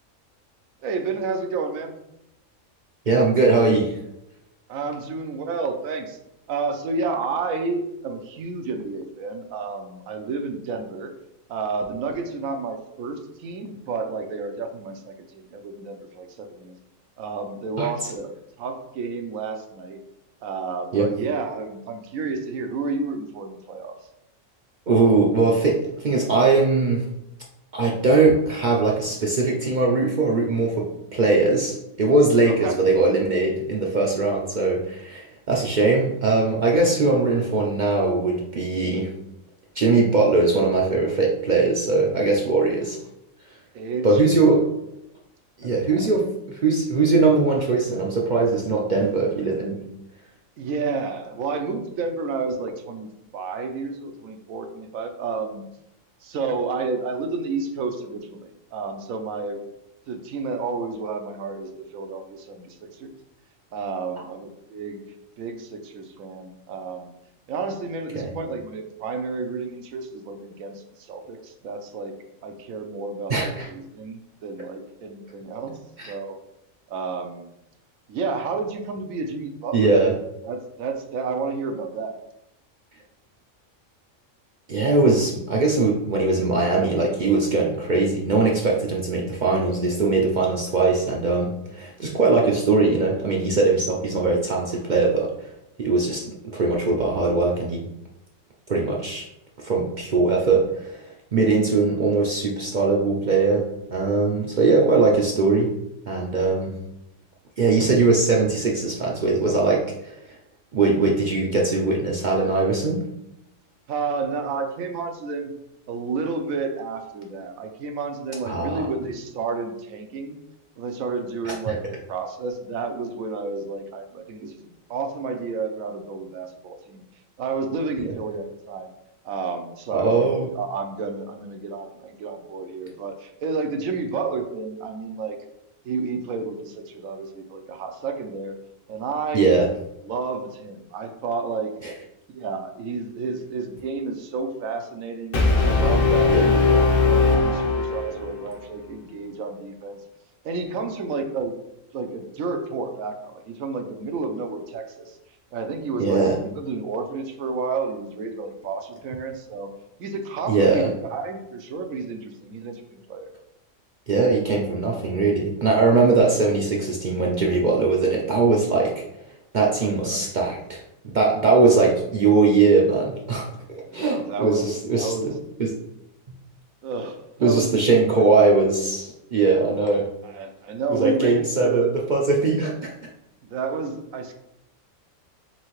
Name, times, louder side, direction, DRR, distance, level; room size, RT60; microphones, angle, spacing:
voice 1, 0.8-2.0 4.7-6.2 6.5-11.1 11.5-16.8 17.2-20.0 20.4-24.0 32.5-32.8 43.7-44.3 45.6-46.0 50.6-55.7 56.2-59.6 60.1-63.1 63.7-65.0 65.4-67.1 67.5-72.1 72.4-75.8 76.1-76.4 76.9-77.5 78.1-80.1 80.4-82.2 113.9-115.5 115.9-120.4 120.8-127.0 127.4-128.9 129.2-135.4 135.8-138.6 138.9-139.5 140.0-141.7 142.3-145.4 145.6-150.0 150.4-151.5 151.9-155.2 155.5-159.7 160.0-163.3 169.8-170.3 171.6-171.8 173.8-175.3 176.8-178.4 180.2-181.9 183.4-184.3, right 4 dB, 85° right, 6 dB, 1.0 m, -30 dB
voice 2, 3.1-4.0 17.8-18.1 20.9-21.1 24.9-27.1 27.7-39.2 39.8-43.0 44.0-44.7 45.6-49.9 68.2-68.3 73.3-73.7 76.0-76.1 79.7-80.2 84.7-95.5 95.8-97.9 98.7-99.3 99.6-105.7 106.1-106.8 107.6-110.4 110.7-113.1 118.4-118.9 121.4-121.7 128.0-128.1 129.9-130.5 139.3-139.7 141.8-141.9 146.3-146.5 156.0-156.4 160.5-160.9 164.1-169.1 169.5-175.3 175.6-175.8 176.3-176.4 177.4-180.1 180.9-183.0, right 3 dB, 60° right, -1 dB, 0.5 m, -21 dB
Brass instrument, 145.3-148.4, left 3 dB, 50° left, 0.9 m, -19 dB
5.6 x 2.7 x 3.0 m, 0.83 s
omnidirectional pair, 1.4 m